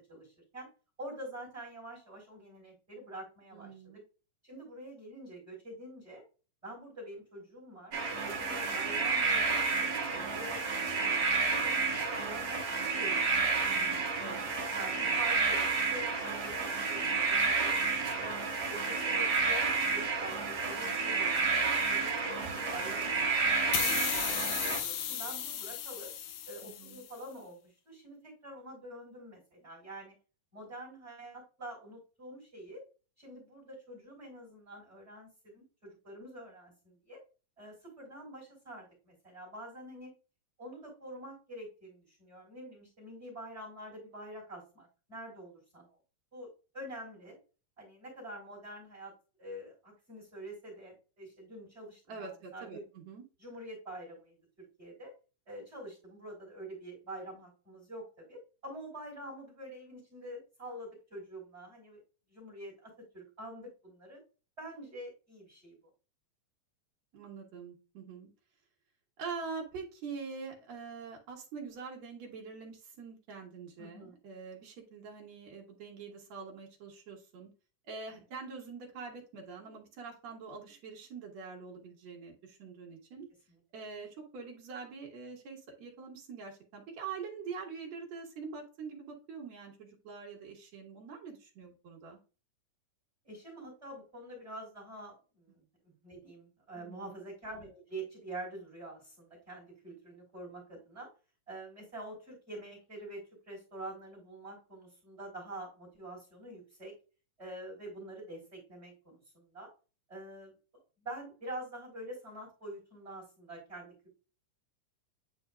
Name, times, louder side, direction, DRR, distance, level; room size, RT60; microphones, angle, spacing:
voice 1, 0.1-0.7 1.0-3.7 4.4-6.2 6.6-7.9 8.2-10.6 10.8-13.8 14.1-14.4 14.7-18.4 18.7-22.4 22.7-26.1 26.5-30.1 30.5-32.8 33.2-37.2 37.6-40.1 40.6-46.0 46.3-47.4 47.8-49.1 49.4-52.8 53.4-55.1 55.5-62.0 62.3-64.2 64.6-65.7 73.8-74.2 83.5-83.6 93.2-101.1 101.5-106.9 107.4-109.7 110.1-114.1, right 1 dB, 20° right, -4 dB, 3.6 m, -46 dB
voice 2, 3.5-4.0 13.6-14.4 26.6-27.0 52.1-53.2 67.1-68.3 69.2-77.5 77.9-83.3 83.7-92.2 96.8-97.2, right 5 dB, 60° right, 1 dB, 2.5 m, -44 dB
Concrete mixer Front, 7.9-24.8, right 4 dB, 45° right, 1.5 m, -30 dB
sound 1, 23.7-27.1, left 9 dB, 80° left, 1.4 m, -35 dB
9.9 x 4.4 x 2.4 m, 0.34 s
omnidirectional pair, 3.8 m